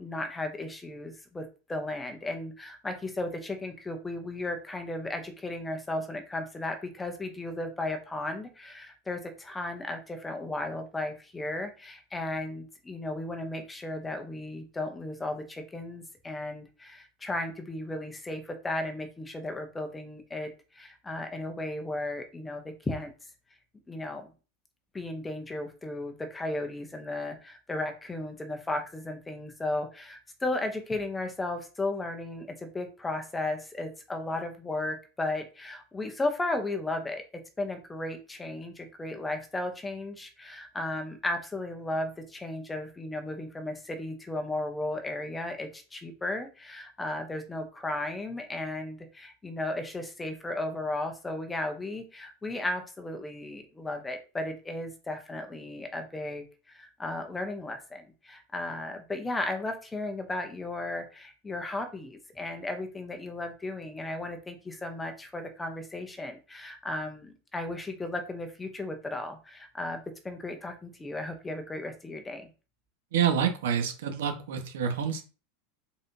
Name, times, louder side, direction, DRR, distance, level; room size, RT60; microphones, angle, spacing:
voice 1, 0.0-23.1 23.9-24.3 24.9-37.2 37.6-72.5, left 2 dB, 10° left, 5 dB, 0.6 m, -35 dB
voice 2, 73.1-75.2, right 8 dB, 85° right, 6 dB, 0.9 m, -27 dB
4.0 x 3.8 x 2.6 m, 0.33 s
supercardioid pair, 170°, 0 cm